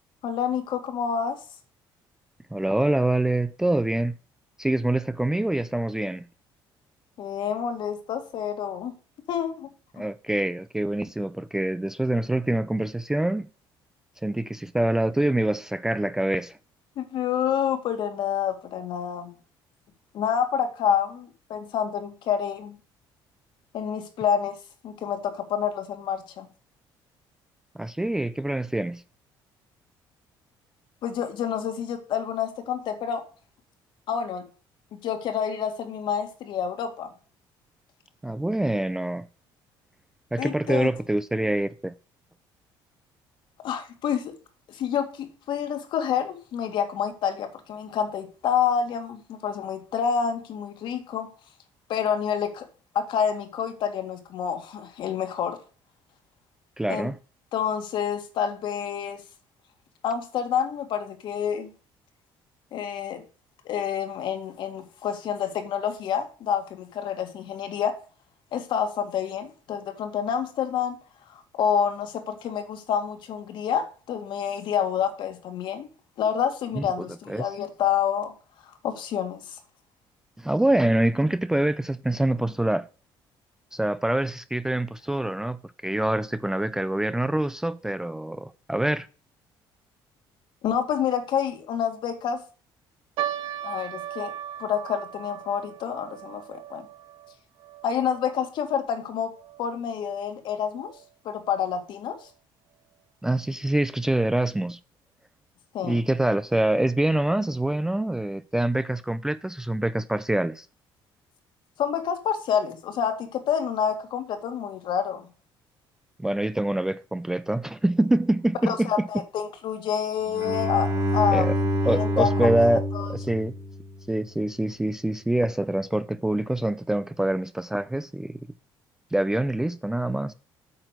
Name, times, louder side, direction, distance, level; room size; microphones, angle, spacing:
voice 1, 0.2-1.4 7.2-8.9 9.3-9.7 10.0-10.1 17.0-19.3 20.1-22.7 23.7-24.5 24.8-26.5 31.0-33.2 34.1-34.5 34.9-37.1 40.4-40.9 43.6-44.3 44.7-51.3 51.9-52.7 52.9-55.6 56.9-57.1 57.5-59.2 60.0-61.7 62.7-63.2 63.7-68.0 68.5-71.0 71.3-75.9 76.2-78.3 78.8-79.6 90.6-92.4 93.6-94.3 94.6-96.9 97.8-100.9 101.2-102.3 105.7-106.0 111.8-115.3 118.6-122.7 122.9-123.1, left 8 dB, 65° left, 2.1 m, -28 dB
voice 2, 2.5-4.2 4.6-6.2 10.0-13.5 14.2-16.6 27.8-29.0 38.2-39.3 40.3-41.9 56.8-57.2 76.8-76.9 77.3-77.5 80.4-82.9 83.7-89.1 103.2-104.8 105.8-110.7 116.2-119.1 121.3-121.5 121.9-123.6 124.1-128.4 129.1-130.3, right 1 dB, 5° right, 0.4 m, -25 dB
sound 1, 93.2-99.7 99.9-100.0 100.8-101.1 101.7-101.8 102.1-102.3, right 11 dB, 80° right, 0.9 m, -37 dB
Bowed string instrument, 120.3-124.1, equal, 35° right, 1.9 m, -27 dB
8.8 x 6.0 x 6.6 m
cardioid pair, 135°, 9 cm